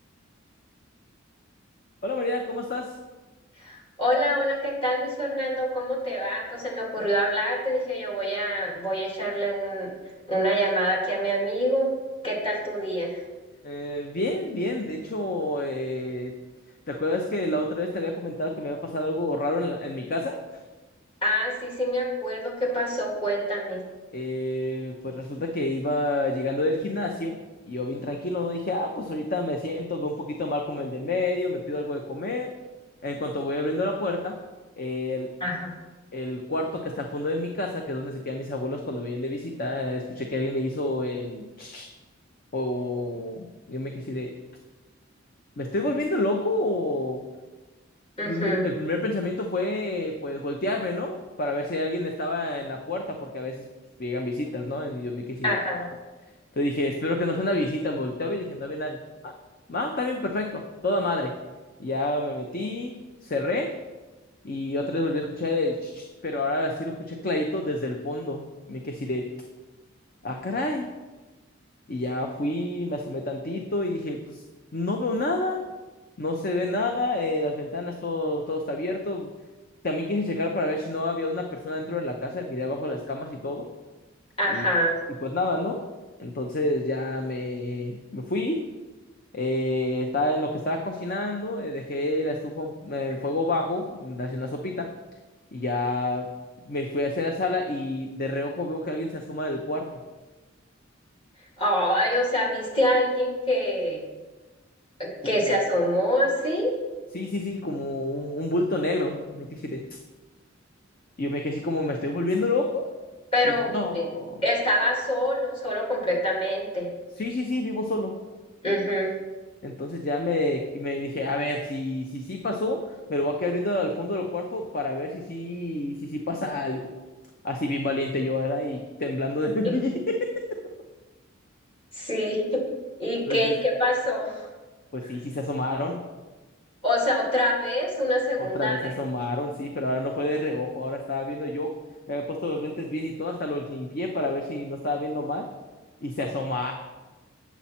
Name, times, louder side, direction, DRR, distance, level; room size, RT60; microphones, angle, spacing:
voice 1, 2.0-2.9 13.6-16.4 16.9-20.4 24.1-27.4 27.7-32.5 33.0-34.4 34.8-35.3 36.1-41.9 42.5-44.3 45.6-47.2 48.2-53.7 54.0-55.9 56.6-59.3 59.7-61.3 61.8-63.7 64.4-69.3 70.2-70.9 71.9-74.4 74.7-75.6 76.2-79.3 79.8-83.7 84.5-84.7 85.2-85.8 86.2-88.6 89.3-94.9 95.5-96.3 96.7-99.9 107.1-109.8 111.2-112.9 113.4-114.3 117.2-118.1 119.6-126.9 127.4-130.2 133.3-133.5 134.9-136.0 138.4-141.7 142.1-145.5 146.0-146.7, left 1 dB, 50° left, 3 dB, 0.7 m, -29 dB
voice 2, 3.6-9.9 10.3-11.9 12.2-13.2 21.2-23.8 35.4-35.7 48.2-48.6 55.4-55.8 84.4-85.0 101.6-104.0 105.0-106.8 113.3-114.1 114.4-116.9 118.6-119.1 129.6-129.7 131.9-132.6 133.0-134.5 136.8-138.8, equal, 30° left, -3 dB, 2.1 m, -25 dB
8.4 x 7.1 x 4.3 m, 1.2 s
head